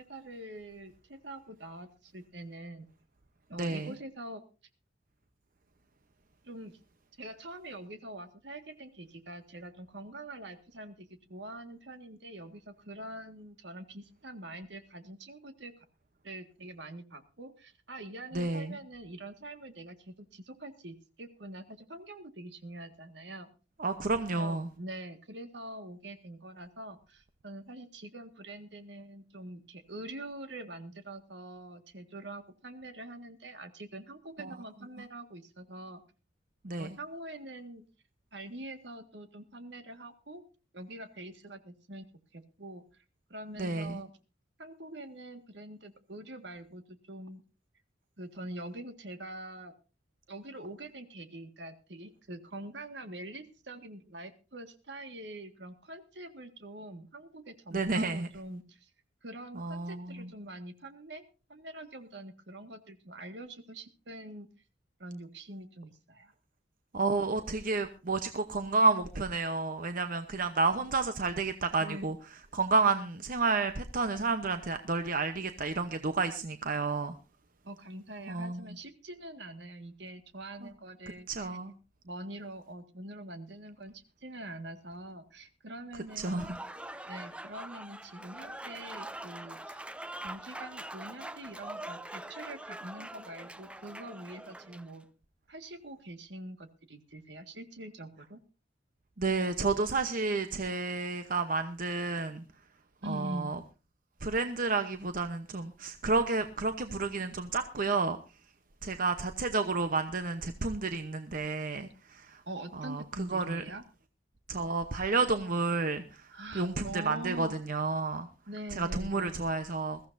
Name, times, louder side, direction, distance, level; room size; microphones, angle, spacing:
voice 1, 0.0-2.9 3.5-4.4 6.4-6.8 7.2-15.9 16.2-23.5 24.4-36.0 36.8-37.9 38.3-40.4 40.7-42.1 42.3-42.8 43.3-44.1 44.6-47.4 48.2-49.7 50.3-58.9 59.2-61.2 61.5-64.5 65.0-66.3 71.8-72.1 77.6-81.6 82.0-86.5 87.1-89.8 90.2-95.1 95.5-98.4 103.0-103.5 112.5-113.8 116.3-117.6 118.5-119.4, right 1 dB, 70° right, 1.8 m, -44 dB
voice 2, 3.6-3.9 18.3-18.8 23.8-24.7 34.4-34.6 36.6-37.0 43.6-44.0 57.7-58.3 59.5-60.3 66.9-72.1 72.5-77.2 78.3-78.6 80.6-80.7 81.3-81.7 86.2-86.6 99.2-102.4 103.1-103.6 104.2-108.2 108.8-112.4 112.8-113.6 114.5-118.3 118.8-120.1, right 3 dB, 50° right, 0.9 m, -31 dB
Applause / Crowd, 86.1-94.9, right 1 dB, 5° right, 0.6 m, -44 dB
21.5 x 15.0 x 2.7 m
head